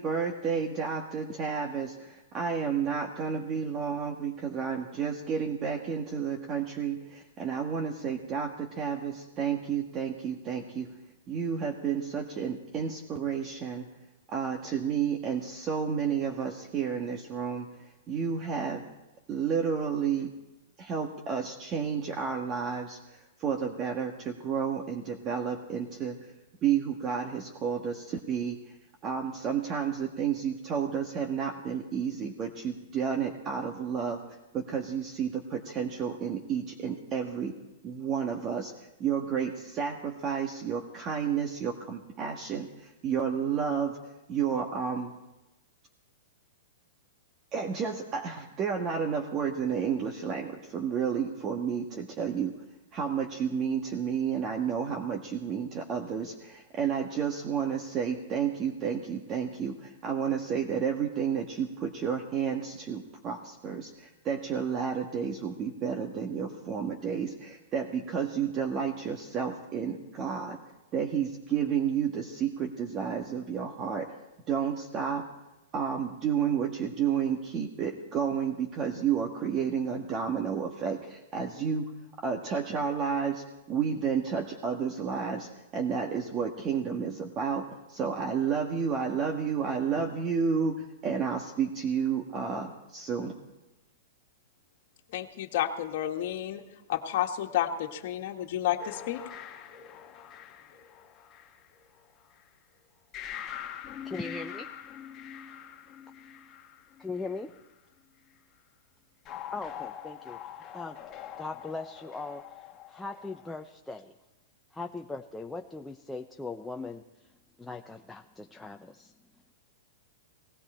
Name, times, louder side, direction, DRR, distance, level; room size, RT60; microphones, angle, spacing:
voice 1, 0.0-10.9 11.3-13.8 14.3-17.7 18.1-18.8 19.3-20.3 20.8-26.3 26.6-28.8 29.0-37.5 37.8-38.7 39.0-44.0 44.3-45.1 47.5-52.5 52.9-70.6 70.9-74.1 74.5-75.2 75.7-81.9 82.2-90.7 91.0-93.3, right 7 dB, 30° right, 2 dB, 1.6 m, -31 dB
voice 2, 95.1-96.6 96.9-99.2, left 11 dB, 55° left, 2 dB, 1.6 m, -30 dB
sound 1, 98.8-102.4 103.1-107.6 109.3-113.6, left 9 dB, 30° left, 1.5 m, -44 dB
voice 3, 104.0-104.7 107.0-107.5 109.5-111.0 111.4-114.2 114.7-117.3 117.6-119.1, left 3 dB, 5° left, 4 dB, 0.7 m, -40 dB
18.0 x 17.5 x 4.4 m, 1.0 s
hypercardioid pair, 120°, 0 cm